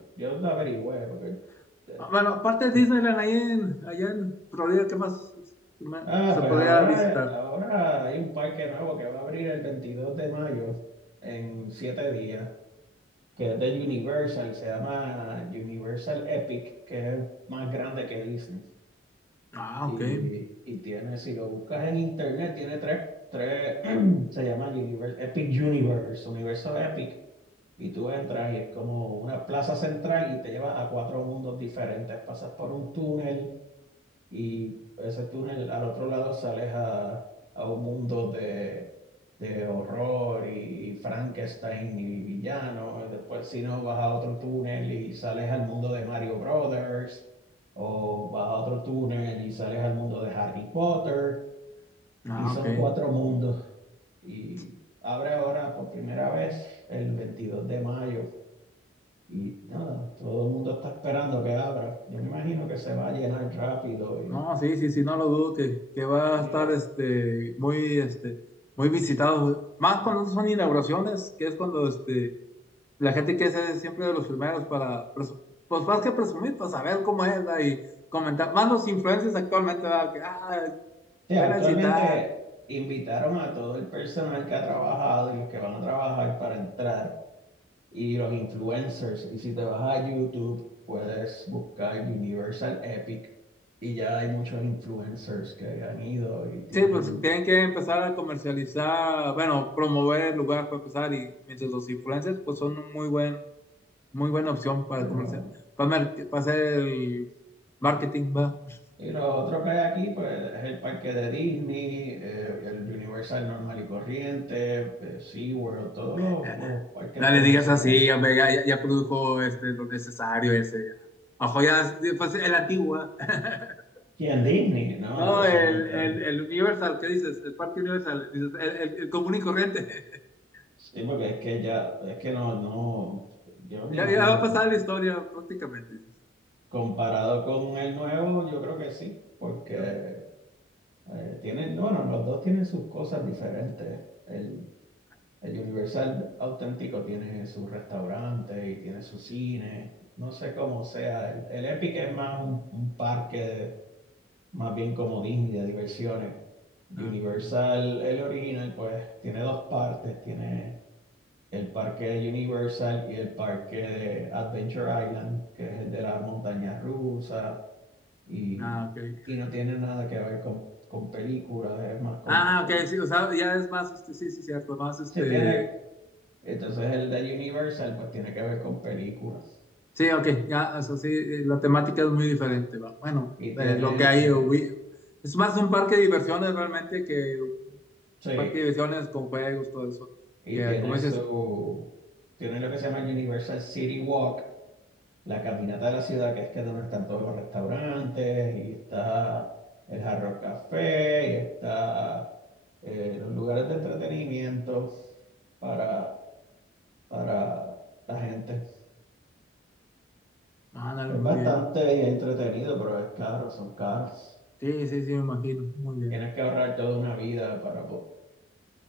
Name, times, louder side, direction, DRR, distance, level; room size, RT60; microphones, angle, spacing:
voice 1, 0.0-1.3 1.9-2.0 2.7-2.8 6.0-10.8 11.2-12.5 13.4-16.6 16.9-18.6 19.8-23.0 23.3-27.1 27.8-33.5 34.3-37.2 37.5-38.8 39.4-47.2 47.8-51.4 52.3-53.6 54.2-54.8 55.0-58.3 59.3-64.4 66.4-66.7 81.3-82.3 82.7-87.1 87.9-90.6 90.9-93.2 93.8-97.2 105.0-105.5 109.0-118.0 124.2-126.2 130.8-133.2 133.6-134.6 136.7-139.1 139.4-140.2 141.1-144.0 144.3-144.7 145.4-149.9 150.2-153.7 154.5-156.3 156.9-160.7 161.5-167.6 168.3-168.8 169.3-170.6 170.9-172.8 175.1-175.6 176.4-179.4 183.4-184.4 188.2-188.5 190.4-191.9 192.4-194.4 195.3-199.5 199.9-202.2 202.8-205.0 205.6-206.1 207.1-207.7 208.1-208.6 211.1-214.3 216.1-218.0, right 1 dB, 45° right, -3 dB, 1.4 m, -30 dB
voice 2, 2.0-5.3 5.8-6.1 6.4-7.3 19.5-20.4 52.2-52.9 64.3-68.3 68.8-72.3 73.0-75.3 75.7-77.8 78.1-80.7 81.4-82.2 96.7-103.4 104.1-105.4 105.8-107.3 107.8-108.8 116.4-116.7 117.2-120.9 121.4-123.7 125.2-130.0 133.9-136.0 139.8-139.9 157.0-157.4 168.6-169.2 172.3-175.7 176.7-176.8 180.0-183.3 183.6-184.7 185.2-187.5 188.4-190.0 190.5-191.2 210.7-211.6 214.6-216.1, left 2 dB, 15° left, 7 dB, 0.5 m, -26 dB
15.5 x 5.7 x 2.5 m, 0.97 s
head